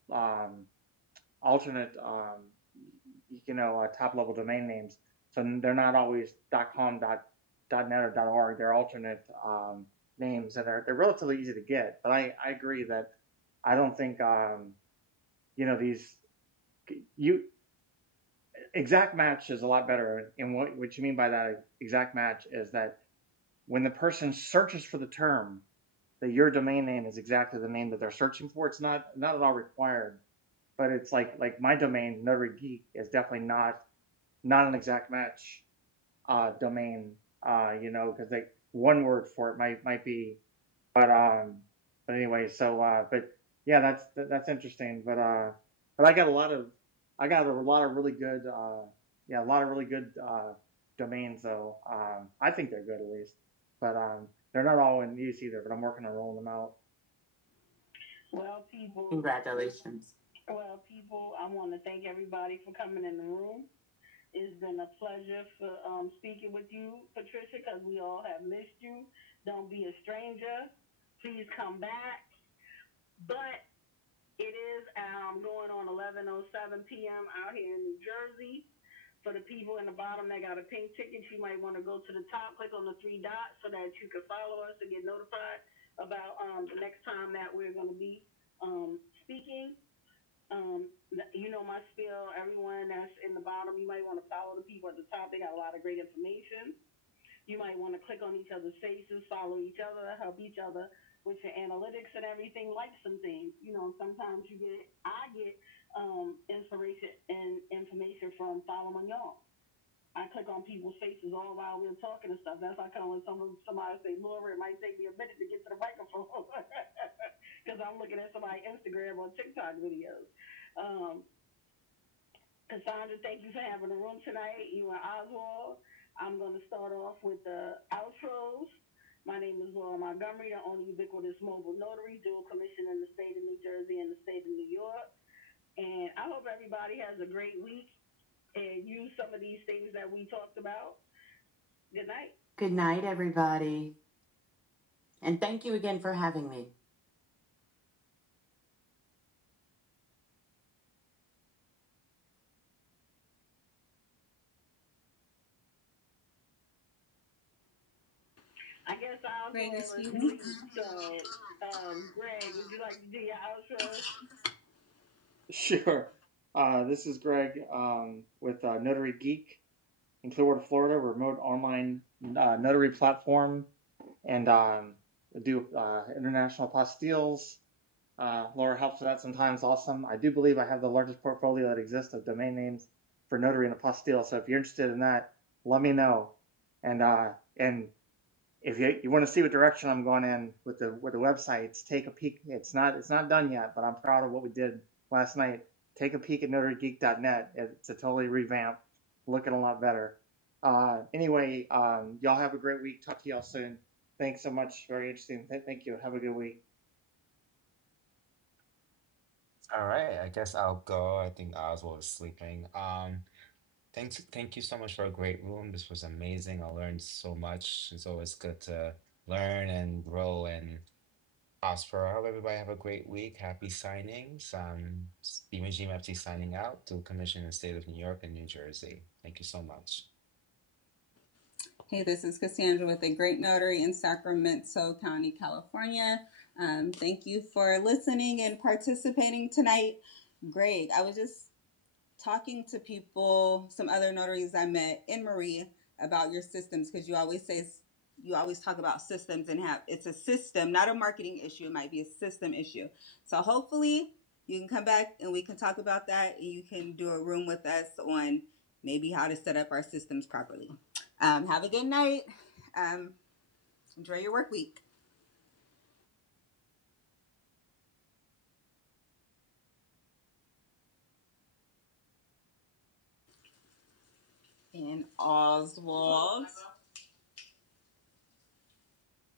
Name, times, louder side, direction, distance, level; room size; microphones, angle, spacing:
voice 1, 0.1-0.6 1.4-2.5 3.3-4.9 5.4-7.2 7.7-9.8 10.2-13.1 13.6-14.7 15.6-16.1 16.9-17.5 18.5-22.9 23.7-25.6 26.2-30.2 30.8-33.8 34.4-35.6 36.3-37.1 37.4-38.5 38.7-40.4 40.9-41.6 42.1-43.3 43.7-45.5 46.0-46.7 47.2-48.9 49.3-50.6 51.0-53.3 53.8-54.3 54.5-56.7 165.5-166.1 166.5-169.4 170.2-173.6 174.0-174.9 175.3-177.6 178.2-182.8 183.3-185.3 185.6-186.3 186.8-187.9 188.6-194.8 195.1-195.6 196.0-198.8 199.3-200.1 200.6-203.8 204.2-206.6, right 3 dB, 20° right, 0.6 m, -29 dB
voice 2, 57.9-59.3 60.5-63.6 64.0-70.7 71.2-72.2 72.6-72.8 73.2-73.6 74.4-88.2 88.6-89.7 90.5-96.7 97.2-109.4 110.1-121.2 122.7-137.8 138.5-141.4 141.9-142.3 158.6-161.3 161.6-164.0, left 5 dB, 70° left, 1.3 m, -40 dB
voice 3, 59.1-60.0 142.6-143.9 145.2-146.7, equal, 5° right, 1.0 m, -32 dB
voice 4, 159.5-160.6 161.0-161.5 161.9-162.0 162.4-162.5 163.8-164.5 231.9-241.3 242.2-245.7 246.0-247.7 248.2-254.1 254.5-258.4 258.8-260.7 260.9-262.4 262.7-263.1 264.0-264.6 274.7-277.0 277.4-277.5, left 5 dB, 30° left, 0.7 m, -31 dB
voice 5, 209.7-213.5 213.9-218.9 219.3-220.8 221.6-229.0 229.2-230.0, right 10 dB, 70° right, 0.8 m, -37 dB
11.0 x 3.9 x 2.2 m
wide cardioid pair, 125°, 49 cm